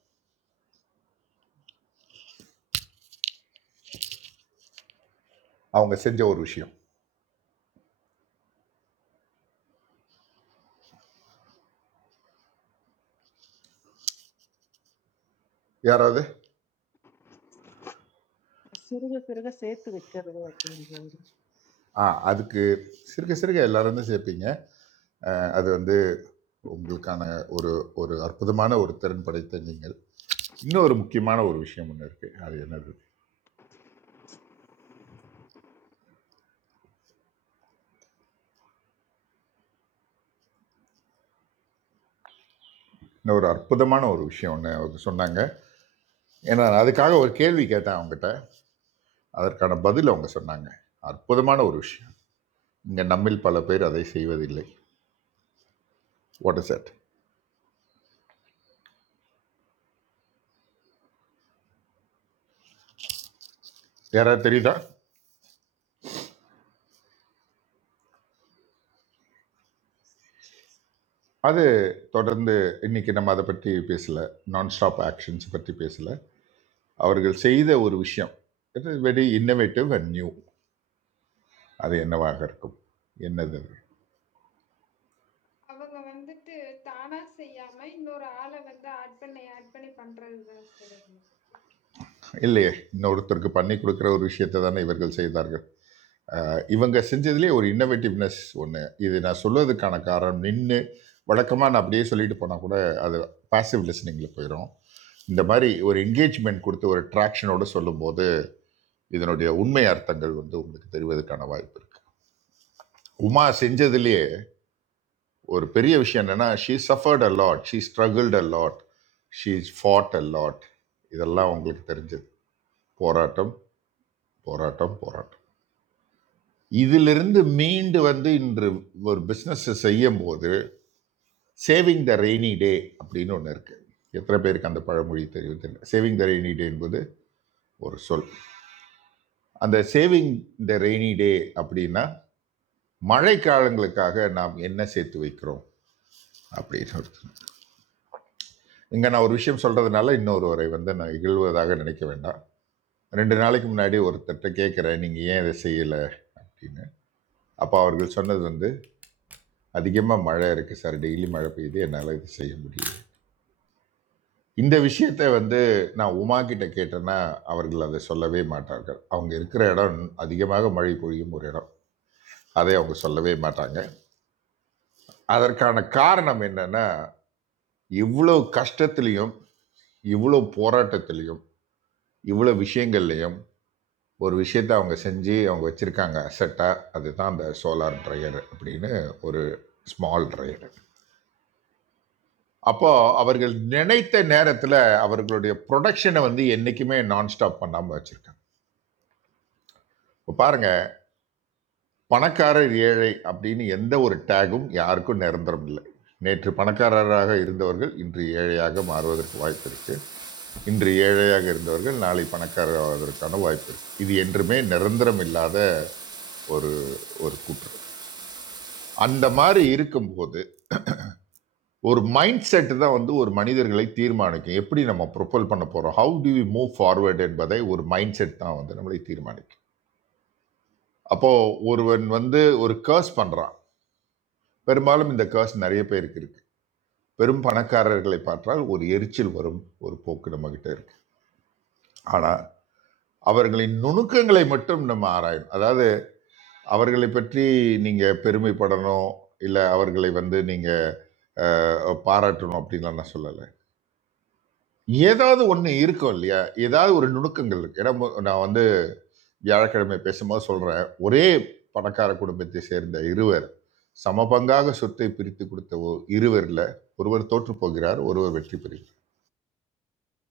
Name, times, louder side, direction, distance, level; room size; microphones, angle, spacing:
voice 1, 5.7-6.7 15.8-16.3 22.0-24.6 25.2-26.2 26.6-29.9 30.4-32.1 32.3-32.8 43.2-45.5 46.4-48.5 49.3-50.8 51.0-52.0 52.8-54.6 56.4-56.8 63.0-63.3 64.1-64.9 66.0-66.3 71.4-76.2 77.0-78.3 78.7-80.3 81.8-82.7 83.2-83.6 92.2-95.6 96.3-100.9 101.3-104.7 105.3-108.5 109.1-111.7 113.2-114.4 115.5-118.8 119.3-120.5 121.1-122.2 123.0-123.5 124.5-125.2 126.7-130.7 131.6-133.8 134.1-137.1 137.8-138.8 139.6-142.2 143.0-145.6 146.5-147.1 148.4-148.5 148.9-152.4 153.1-156.2 156.6-156.9 157.6-158.8 159.7-163.0 164.6-171.6 172.3-173.9 175.3-177.1 177.9-179.3 180.0-181.4 182.2-183.4 184.2-189.6 190.0-190.7 192.6-198.0 200.3-201.0 202.1-205.8 206.2-210.0 210.7-215.9 216.5-217.6 219.0-220.4 220.7-221.1 221.8-229.4 231.1-233.5 234.7-236.3 237.2-240.8 242.1-242.5 243.3-246.1 246.7-251.0 251.4-253.5 254.9-259.0 259.4-263.5 264.0-268.8, right 12 dB, 65° right, 0.5 m, -23 dB
voice 2, 17.3-17.9 18.7-21.1 26.8-27.1 33.6-35.9, left 4 dB, 20° left, 0.5 m, -40 dB
voice 3, 85.7-91.2 91.5-91.6, left 8 dB, 75° left, 1.4 m, -43 dB
Camera, 157.3-163.5, right 1 dB, 15° right, 1.5 m, -42 dB
Bathtub (filling or washing), 208.7-219.6, right 4 dB, 35° right, 1.8 m, -39 dB
6.7 x 5.9 x 5.1 m
cardioid pair, 90°, 12 cm